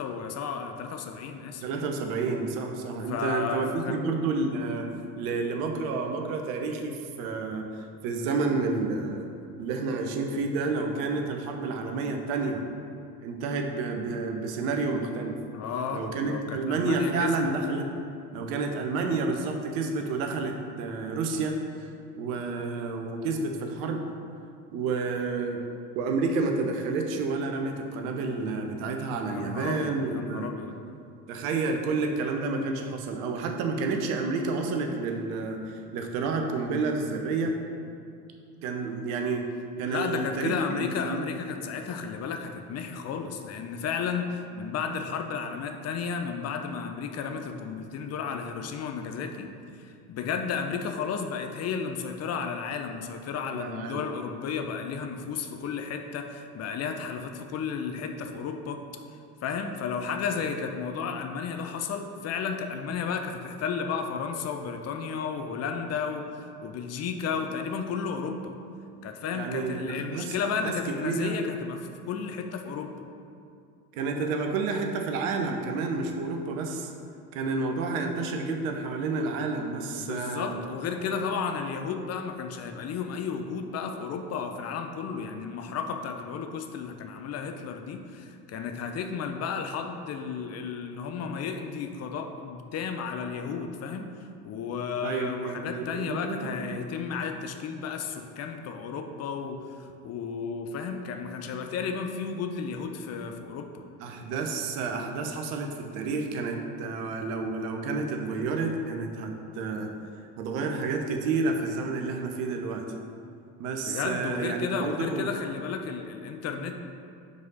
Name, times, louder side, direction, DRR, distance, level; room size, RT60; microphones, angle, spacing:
voice 1, 0.0-1.6 3.1-4.0 15.5-17.5 29.3-30.7 39.8-49.5 49.8-58.8 59.4-68.5 69.0-72.9 80.0-94.1 94.4-103.8 113.9-116.8, left 6 dB, 35° left, 5 dB, 0.6 m, -33 dB
voice 2, 1.6-4.9 5.2-7.7 8.0-9.3 9.6-12.6 13.2-15.4 15.9-17.9 18.3-21.9 22.2-24.0 24.7-25.6 25.9-30.5 31.3-37.6 38.6-39.4 39.8-41.2 53.5-54.0 69.3-70.4 70.6-71.4 73.9-76.9 77.3-80.6 95.0-96.8 104.0-109.9 110.4-112.8 113.6-115.3, right 3 dB, 60° right, 3 dB, 0.9 m, -30 dB
5.0 x 4.1 x 5.3 m, 2.5 s
figure-of-eight pair, 70°, 47 cm